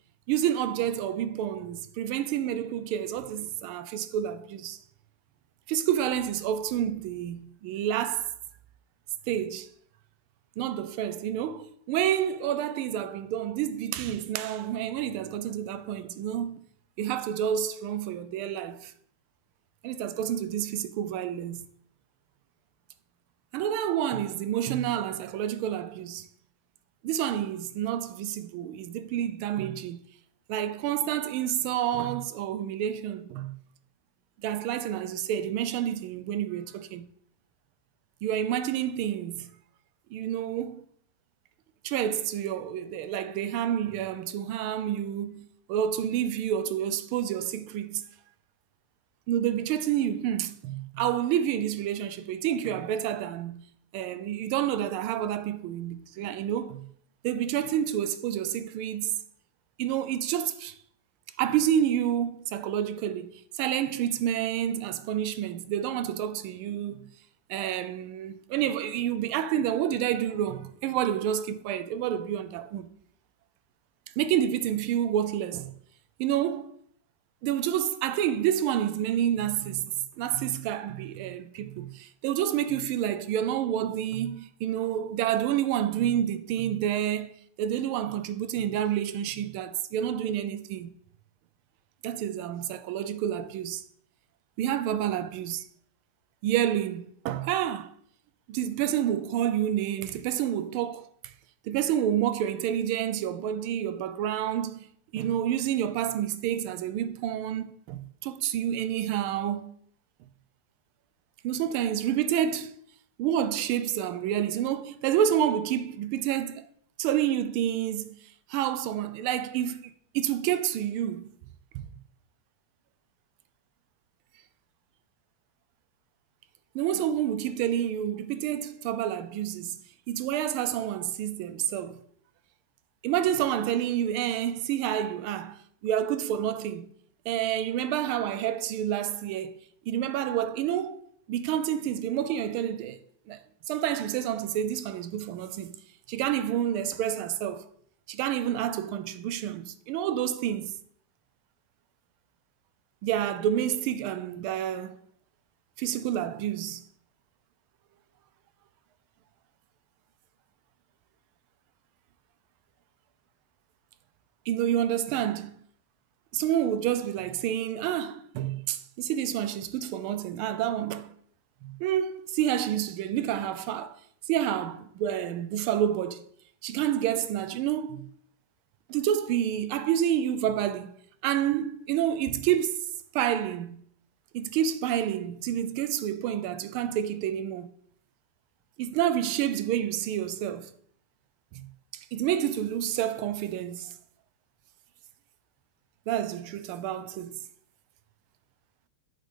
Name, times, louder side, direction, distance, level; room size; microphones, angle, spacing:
voice 1, 0.3-4.8 5.7-8.3 9.3-9.7 10.6-16.7 17.0-18.9 19.8-21.6 23.5-26.3 27.0-30.0 30.5-33.6 34.4-37.0 38.2-39.5 40.1-40.9 41.8-48.0 49.3-53.7 53.9-56.9 57.2-59.1 59.8-60.7 61.4-67.1 67.5-72.9 74.2-75.7 76.2-76.7 77.4-90.9 92.0-93.8 94.6-95.6 96.4-97.9 98.5-101.3 101.6-109.7 111.4-112.8 113.2-116.7 117.0-118.2 118.5-121.4 121.7-121.8 126.7-129.8 130.1-132.0 133.0-136.9 137.3-139.6 139.9-141.0 141.3-143.0 143.3-143.4 143.7-145.7 146.1-147.7 148.1-150.7 153.0-155.0 155.8-156.8 164.5-165.5 166.3-171.1 171.6-174.0 174.3-176.2 176.6-178.1 178.9-180.9 181.2-182.8 183.1-183.8 184.3-187.7 188.8-190.7 191.5-191.7 191.9-193.9 196.1-197.4, right 10 dB, 90° right, 1.5 m, -29 dB
7.4 x 3.9 x 5.1 m
omnidirectional pair, 2.3 m